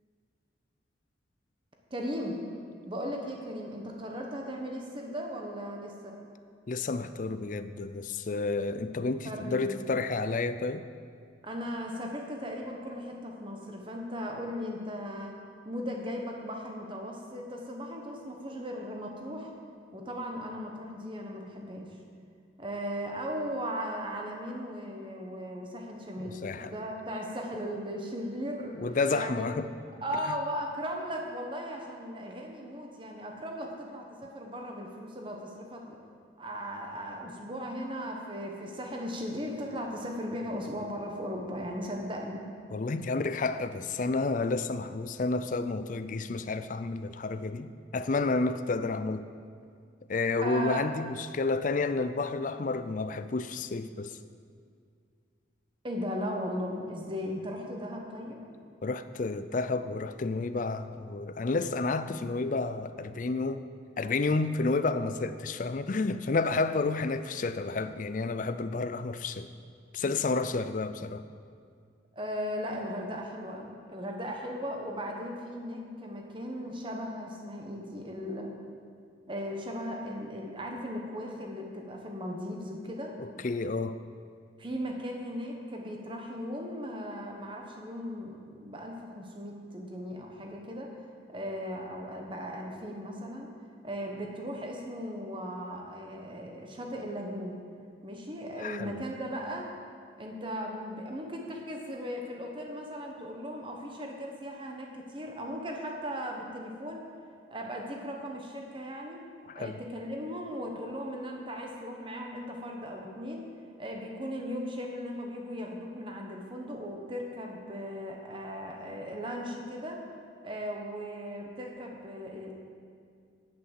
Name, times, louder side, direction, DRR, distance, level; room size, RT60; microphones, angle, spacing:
voice 1, 1.9-2.4 2.8-6.2 9.2-9.8 11.4-15.3 15.6-19.5 19.9-21.9 22.6-28.8 29.1-29.5 30.0-36.0 36.4-42.4 50.4-50.9 55.8-58.4 72.1-78.5 79.3-83.1 84.6-91.0 91.3-93.5 93.8-97.6 98.0-99.7 100.2-107.0 107.5-109.2 109.5-113.5 113.8-120.0 120.4-122.5, equal, 25° right, 1 dB, 1.2 m, -37 dB
voice 2, 6.7-10.9 26.2-26.7 28.8-29.7 42.7-49.3 50.1-54.2 58.8-63.7 64.0-69.5 69.9-71.2 83.2-84.0 98.6-99.0 109.5-109.8, left 3 dB, 40° left, 11 dB, 0.4 m, -30 dB
8.8 x 8.4 x 7.6 m, 2.3 s
head